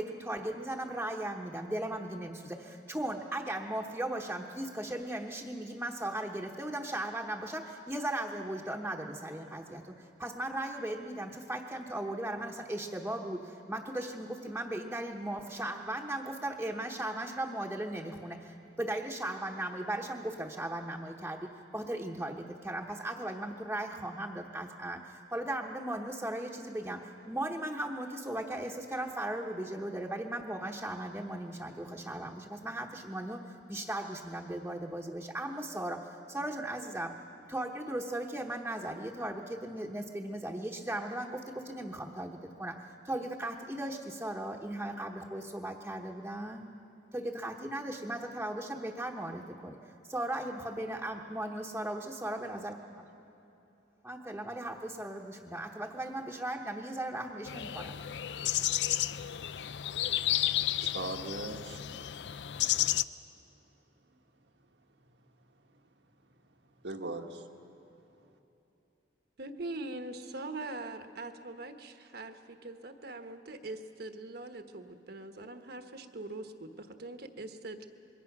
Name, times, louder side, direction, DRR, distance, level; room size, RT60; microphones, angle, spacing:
voice 1, 0.0-37.2 37.5-46.6 47.1-49.8 50.1-53.1 54.0-57.9, right 1 dB, 10° right, 0 dB, 1.0 m, -37 dB
sound 1, 57.5-63.0, left 12 dB, 75° left, 0.5 m, -32 dB
voice 2, 60.5-61.9 66.8-67.7, right 2 dB, 85° right, 4 dB, 1.5 m, -40 dB
voice 3, 69.4-77.9, right 2 dB, 65° right, 7 dB, 1.3 m, -42 dB
26.0 x 22.0 x 6.0 m, 2.9 s
head